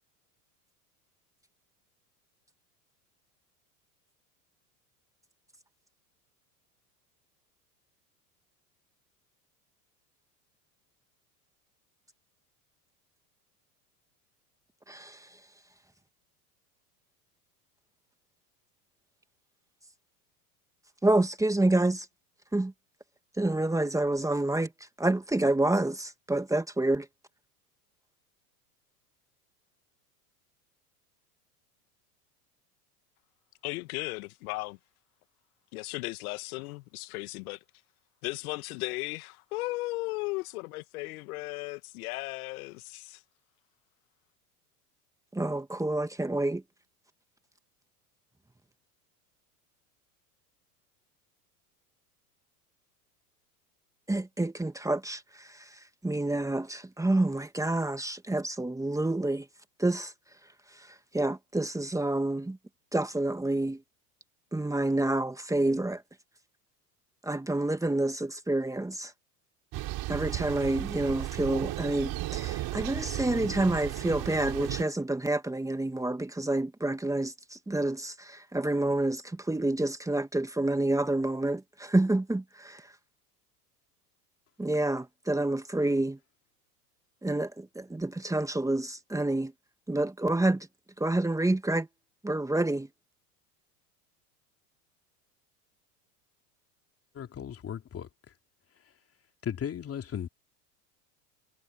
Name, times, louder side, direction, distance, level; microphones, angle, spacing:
voice 1, 14.9-15.2 21.0-22.1 22.5-22.7 23.4-24.7 25.0-27.1 45.3-46.6 54.1-55.2 56.0-59.5 59.8-60.1 61.1-62.6 62.9-63.8 64.5-66.0 67.2-69.1 70.1-82.8 84.6-86.2 87.2-89.5 89.9-90.7 91.0-91.9 92.2-92.9, right 2 dB, 5° right, 1.9 m, -28 dB
voice 2, 33.6-34.8 35.7-37.6 38.2-43.2, left 22 dB, 65° left, 1.8 m, -36 dB
Thunder, 69.7-74.8, right 16 dB, 50° right, 6.1 m, -34 dB
voice 3, 97.1-98.1 99.4-100.3, left 9 dB, 30° left, 2.8 m, -36 dB
hypercardioid pair, 90°, 47 cm